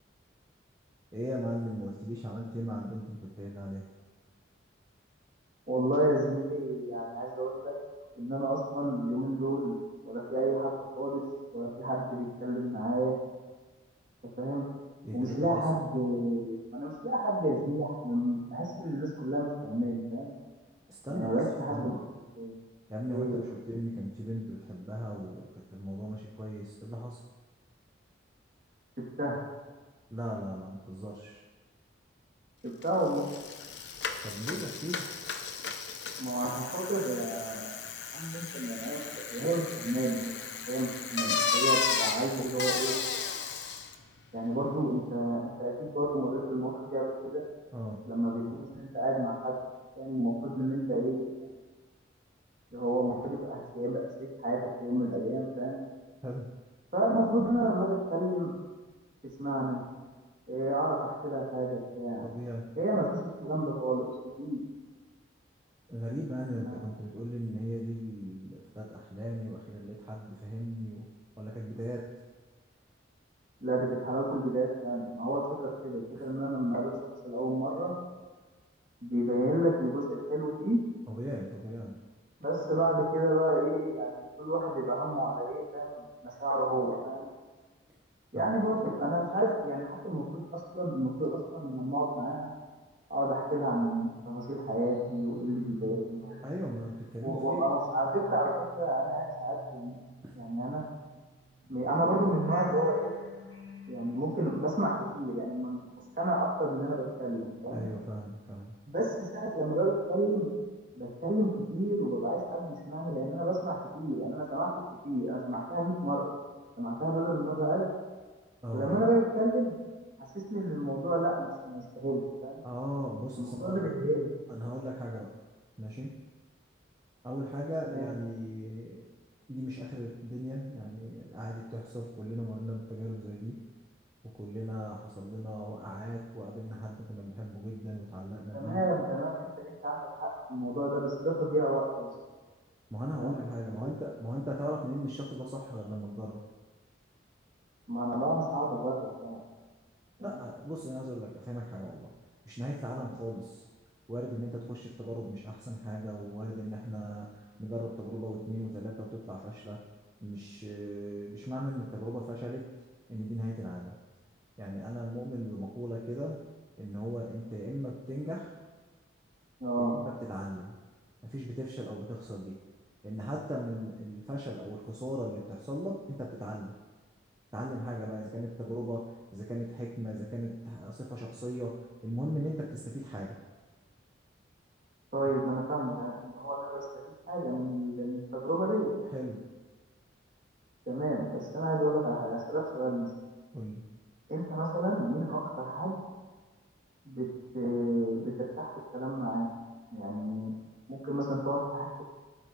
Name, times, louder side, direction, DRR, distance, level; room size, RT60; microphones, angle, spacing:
voice 1, 1.1-3.8 15.0-15.6 21.0-21.3 21.7-22.0 22.9-27.2 30.1-31.4 34.2-35.1 47.7-48.0 56.2-56.5 62.2-62.7 65.9-71.1 71.4-72.1 76.1-76.2 81.1-82.0 88.3-88.4 96.4-97.7 100.2-100.3 107.7-108.7 118.6-118.9 122.6-123.9 124.5-125.3 125.8-126.1 127.2-129.0 129.5-133.6 134.4-138.8 142.9-146.4 150.2-152.1 152.4-153.6 154.1-157.3 157.6-159.8 160.2-162.7 163.1-163.9 164.6-166.4 166.8-168.5 169.8-170.7 171.2-172.6 173.0-176.7 177.5-183.4 189.1-189.4 193.5-193.9, equal, 20° right, -4 dB, 1.2 m, -38 dB
voice 2, 5.7-7.7 8.2-9.8 10.1-11.2 11.5-13.2 14.4-14.7 15.1-20.3 21.1-22.0 22.4-22.6 23.1-23.4 29.2-29.4 32.6-33.2 36.2-37.8 38.1-39.0 39.3-40.3 40.7-43.0 44.3-47.4 48.1-49.6 50.0-51.2 52.7-55.8 56.9-58.5 59.4-59.8 60.5-62.3 62.8-64.1 64.4-64.6 66.5-66.9 73.6-76.9 77.2-77.9 79.0-80.8 82.4-87.3 88.3-90.4 90.7-92.5 93.1-96.4 97.2-100.0 100.3-100.8 101.7-103.1 103.9-105.8 106.2-107.9 108.9-110.5 111.0-114.7 115.0-116.3 116.8-117.8 118.7-119.8 120.3-122.6 123.4-124.3 127.9-128.1 138.5-142.1 143.2-143.8 147.9-149.4 150.2-150.4 169.6-170.0 185.1-186.8 187.3-188.9 190.9-193.1 194.3-196.0 197.1-197.3 197.5-199.5 199.9-200.5 200.9-202.0, right 1 dB, 45° right, -4 dB, 3.5 m, -31 dB
Bicycle, 32.8-32.9 33.2-43.9, left 5 dB, 65° left, 1.0 m, -34 dB
sound 1, 94.0-106.2 106.5-108.6 108.9-109.3, equal, 85° left, 2.6 m, -50 dB
19.0 x 9.1 x 3.5 m, 1.3 s
head